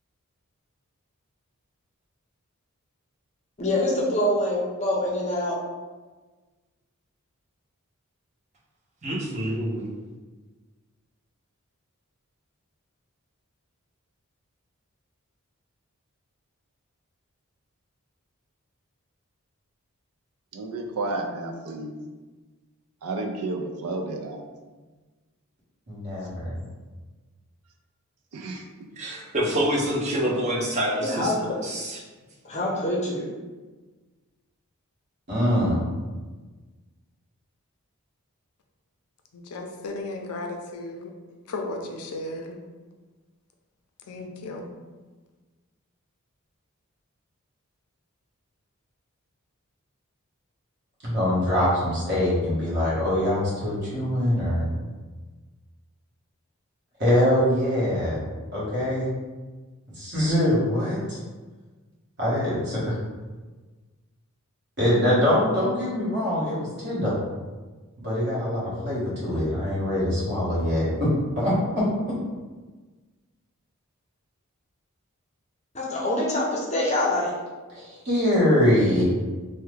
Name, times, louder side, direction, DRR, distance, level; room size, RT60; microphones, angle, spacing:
voice 1, 3.6-5.6 31.0-31.6 32.4-33.3 75.7-77.3, left 1 dB, 30° left, -3 dB, 0.5 m, -25 dB
voice 2, 9.0-9.9 29.0-32.0, right 1 dB, 30° right, -3 dB, 0.5 m, -27 dB
voice 3, 20.5-21.9 23.0-24.4 28.3-28.9, right 2 dB, 85° right, 2 dB, 0.4 m, -31 dB
voice 4, 25.9-26.6 35.3-35.8 51.0-54.7 57.0-58.2 58.5-59.1 59.9-61.2 62.2-62.9 64.8-67.1 68.0-71.1 71.3-72.1 77.7-79.0, left 1 dB, 50° right, -8 dB, 1.3 m, -23 dB
voice 5, 39.3-41.1 41.5-42.6 44.1-44.7, left 2 dB, 80° left, 3 dB, 0.5 m, -35 dB
3.3 x 2.1 x 3.2 m, 1.3 s
head